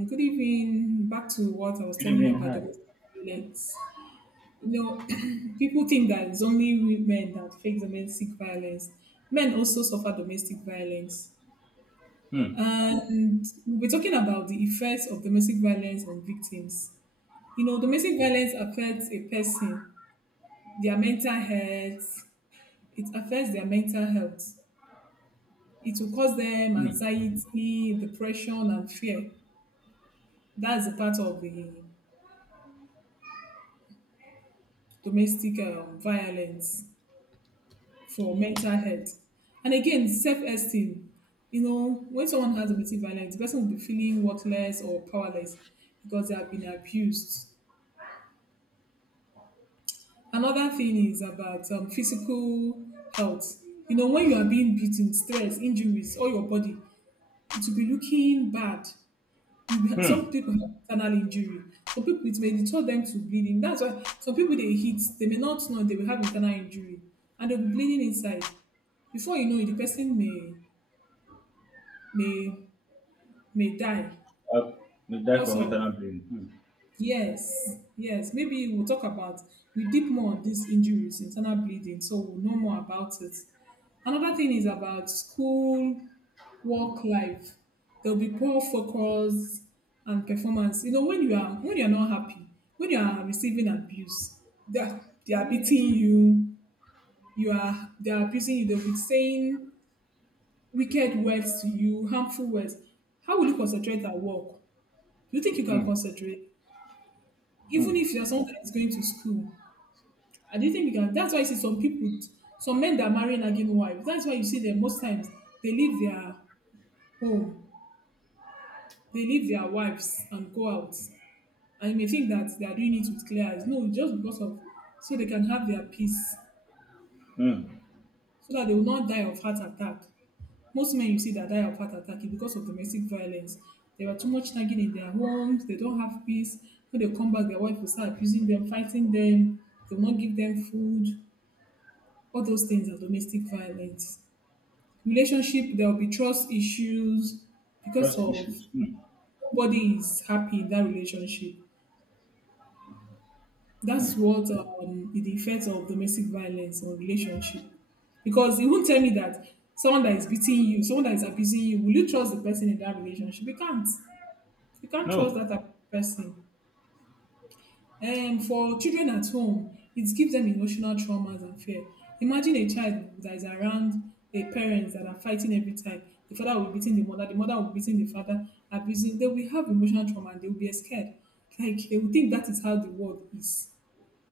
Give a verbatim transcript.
Good evening. Back to what I was Good telling you evening. about Hi. domestic violence. You know, people think that it's only women that face domestic violence. Men also suffer domestic violence. Hmm. And we're talking about the effects of domestic violence on victims. You know, domestic violence affects a person, their mental health. It affects their mental health. It will cause them Hmm. anxiety, depression, and fear. That's a part of the domestic um, violence for mental health. And again, self-esteem. You know, when someone has domestic violence, the person will be feeling worthless or powerless because they have been abused. Another thing is about um, physical health. You know, when you are being beaten, stress, injuries, all your body, it will be looking bad. You be- Hmm. Some people have internal injury. Some people it may deter them to bleeding. That's why some people they hit, they may not know they will have internal injury and they'll be bleeding inside. Before you know it, the person may may may die Uh, we die because from of internal bleeding. Hmm. yes, yes. Maybe we'll talk about we deep more on these injuries, internal bleeding, so we'll know more about it. Another thing is about school work life. There'll be poor focus and performance. You know, when you are when you are not happy, when you are receiving abuse, they are, they are beating you, you are they are abusing you, they'll be saying wicked words to you, harmful words. How will you concentrate at work? Do you think you can Hmm. concentrate? Hmm. Even if you're someone that is going to school, I do think you can. That's why you see some people, some men that marry nagging wives. That's why you see them most times they leave their home, they leave their wives and go out. And you may think that they are doing it with clear eyes. No, just because of so they can have their peace, Hmm. so that they will not die of heart attack. Most men you see that die of heart attack is because of domestic violence. They were too much nagging in their homes, they don't have peace. When they come back, their wife will start abusing them, fighting them, they will not give them food. All those things are domestic violence. Relationship, there will be trust issues because Trust of issues. Hmm. nobody is happy in that relationship. That's Hmm. what um, is the effect of domestic violence on relationship. Because it won't tell me that someone that is beating you, someone that is abusing you, will you trust the person in that relationship? You can't. You can't trust No. that type of person. And for children at home, it gives them emotional traumas and fear. Imagine a child that is around a parents that are fighting every time. The father will be beating the mother, the mother will be beating the father, abusing. They will have emotional trauma and they will be scared. Like they will think that is how the world is.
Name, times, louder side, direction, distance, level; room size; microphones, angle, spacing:
voice 1, 0.0-2.7 3.1-3.9 4.6-8.8 9.3-11.2 12.5-16.9 17.6-19.9 20.7-22.1 22.5-22.6 23.0-24.5 25.8-29.3 30.6-31.9 32.2-32.7 33.2-33.7 34.2-34.4 35.0-36.8 38.2-39.0 39.6-41.1 41.5-45.5 46.0-47.4 48.0-48.3 49.4-49.5 49.9-50.0 50.3-56.9 57.5-58.9 59.7-61.7 62.0-67.0 67.4-68.5 69.1-70.6 71.3-71.4 72.1-72.6 73.5-74.2 75.3-75.7 77.0-79.4 79.7-83.3 84.0-86.1 86.6-87.5 88.0-89.6 90.1-92.5 92.8-94.3 94.7-96.5 97.4-99.7 100.7-102.8 103.3-104.6 105.3-106.4 106.7-106.9 107.6-109.7 110.5-116.4 117.2-118.0 118.4-121.1 121.8-126.4 128.5-130.0 130.7-133.6 134.0-139.6 139.9-141.2 142.3-144.1 145.0-147.4 147.8-148.4 149.4-151.6 152.9-153.0 153.8-157.7 158.2-159.5 159.8-164.3 164.9-165.6 165.9-166.3 168.0-176.0 176.3-181.1 181.6-183.6, right 2 dB, 25° right, 1.7 m, -27 dB
voice 2, 2.0-2.6 3.7-4.2 12.3-13.1 17.3-17.8 19.5-19.8 20.5-20.8 24.9-25.1 26.8-26.9 38.0-38.1 38.6-38.7 60.0-60.2 71.7-72.3 74.5-74.7 75.1-76.5 79.8-79.9 86.4-86.6 105.7-105.9 107.7-107.9 110.5-110.6 126.9-127.1 127.4-127.8 148.0-148.9 152.8-152.9 154.0-154.1 165.1-165.3, equal, ahead, 1.8 m, -30 dB
sound 1, 53.1-53.3 55.3-55.5 57.5-57.7 59.7-59.8 61.9-62.0 64.0-64.2 66.2-66.4 68.4-68.6, left 12 dB, 70° left, 0.8 m, -36 dB
18.0 x 11.0 x 5.7 m
cardioid pair, 100°, 34 cm